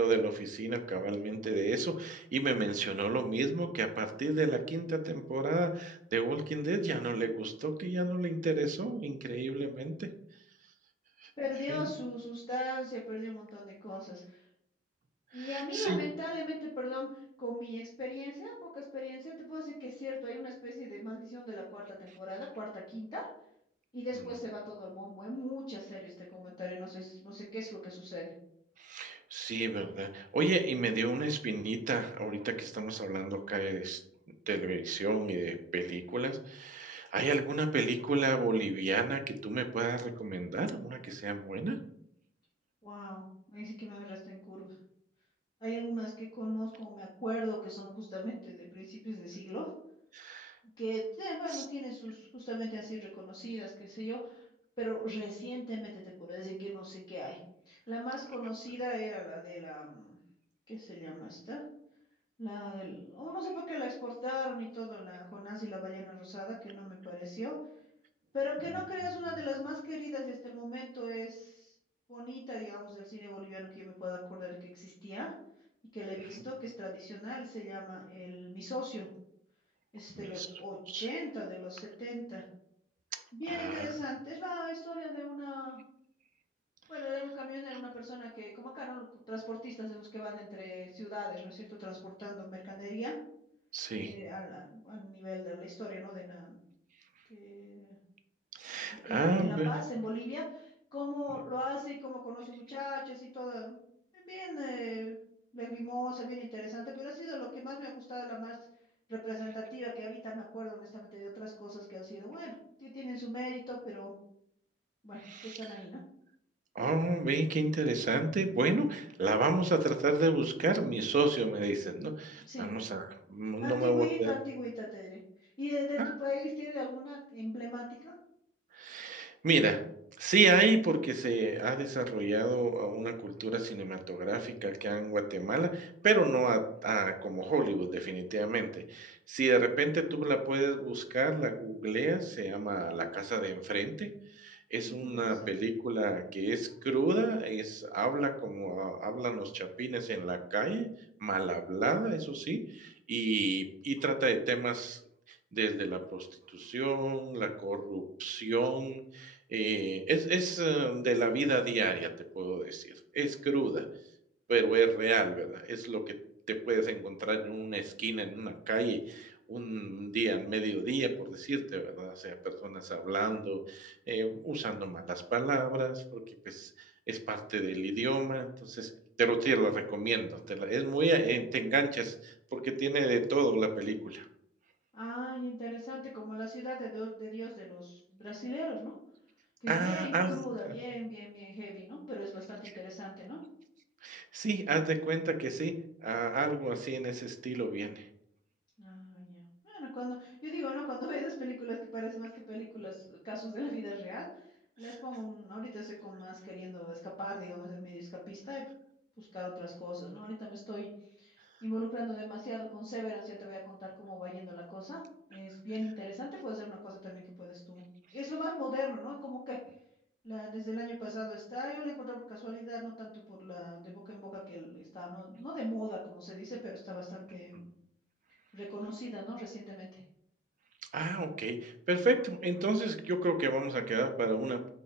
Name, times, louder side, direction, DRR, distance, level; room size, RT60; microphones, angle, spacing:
voice 1, 0.0-10.1 11.2-11.3 11.7-11.8 15.3-16.0 28.8-34.0 34.5-41.8 50.1-50.5 51.5-51.6 80.2-80.5 80.9-81.1 83.5-83.9 93.7-94.1 98.6-99.7 115.3-115.6 116.8-124.3 126.0-126.1 128.7-129.8 130.2-144.1 144.4-150.9 151.2-155.0 155.5-163.8 164.5-166.1 166.5-176.2 176.5-176.7 177.1-178.9 179.2-184.3 189.7-190.4 190.7-190.8 194.0-195.7 196.0-198.1 230.9-234.7, right 3 dB, 45° right, 8 dB, 0.4 m, -31 dB
voice 2, 11.4-14.4 15.3-23.3 23.9-28.3 42.8-43.2 43.5-44.8 45.6-49.7 50.8-54.5 54.8-57.4 57.7-60.2 60.7-61.6 62.4-67.6 68.3-71.7 72.1-75.3 75.9-79.1 79.9-82.4 83.3-85.8 86.9-93.2 94.0-96.6 97.3-98.0 98.9-103.8 104.1-105.2 105.5-108.6 109.1-112.5 112.8-114.1 115.0-116.0 122.4-122.7 123.6-128.1 144.8-145.5 184.9-188.9 189.6-193.4 198.8-208.6 209.2-215.0 215.3-217.9 218.1-219.6 220.2-227.7 228.5-230.0, equal, 25° left, -4 dB, 0.6 m, -40 dB
3.8 x 2.1 x 4.0 m, 0.71 s
head